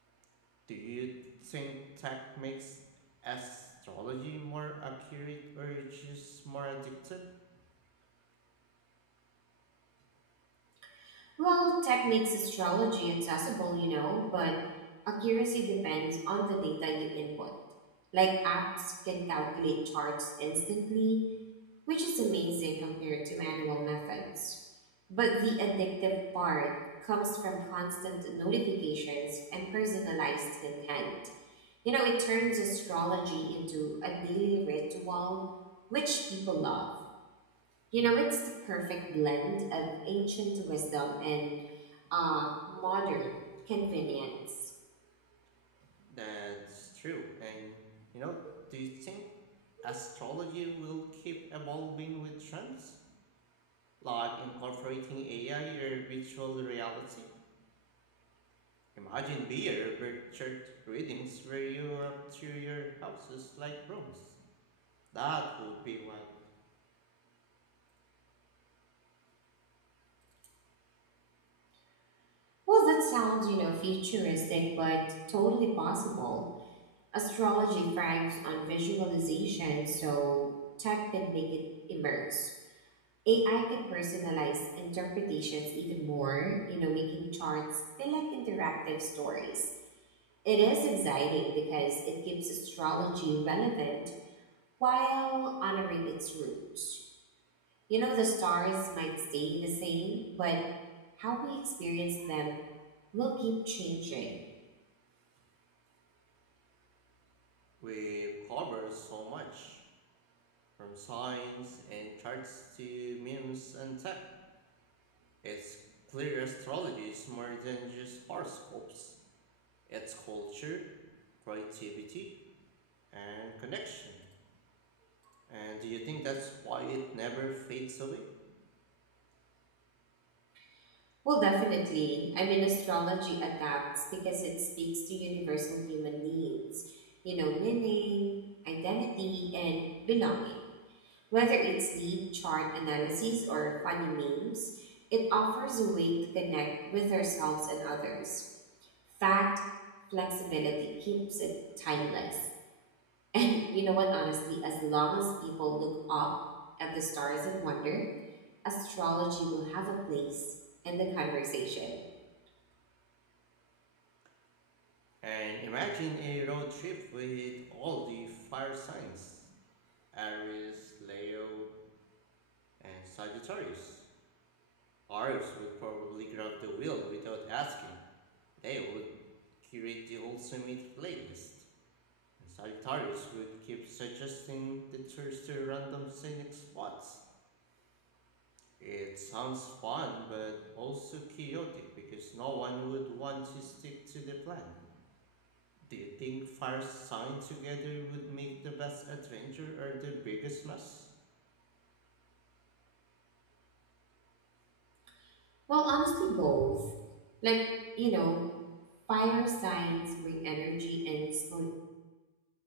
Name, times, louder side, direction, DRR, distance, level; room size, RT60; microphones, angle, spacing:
voice 1, 0.7-1.1 1.4-2.8 3.2-7.3 46.0-47.8 48.1-48.4 48.7-49.3 49.8-53.0 54.0-57.3 59.0-60.6 60.9-64.1 65.1-66.3 107.8-109.8 110.8-114.2 115.4-115.8 116.1-119.2 119.9-120.9 121.5-122.3 123.1-124.2 125.5-128.3 165.2-169.4 170.1-171.7 172.8-174.0 175.1-178.0 178.6-179.1 179.7-181.5 182.4-187.2 188.8-194.7 195.9-201.1 206.6-206.7, right 5 dB, 70° right, 2 dB, 2.5 m, -41 dB
voice 2, 11.0-14.6 15.1-17.5 18.1-18.6 19.1-21.2 21.9-24.6 25.1-26.7 27.0-31.1 31.9-35.4 35.9-36.9 37.9-38.3 38.6-41.6 42.1-43.4 43.7-44.4 49.8-49.9 72.7-75.0 75.3-76.5 77.1-80.5 80.8-81.6 81.9-82.5 83.3-87.6 88.0-89.6 90.5-94.0 94.8-97.0 97.9-100.6 101.2-102.5 103.1-104.3 130.6-130.7 131.3-133.8 134.1-138.4 138.7-140.6 141.3-148.4 149.2-149.5 150.1-152.4 153.3-156.3 156.8-158.1 158.7-160.4 160.9-162.0 205.7-206.8 207.4-207.6 208.0-208.4 209.1-211.7, right 4 dB, 85° right, 0 dB, 3.6 m, -32 dB
16.0 x 7.4 x 4.0 m, 1.2 s
omnidirectional pair, 4.7 m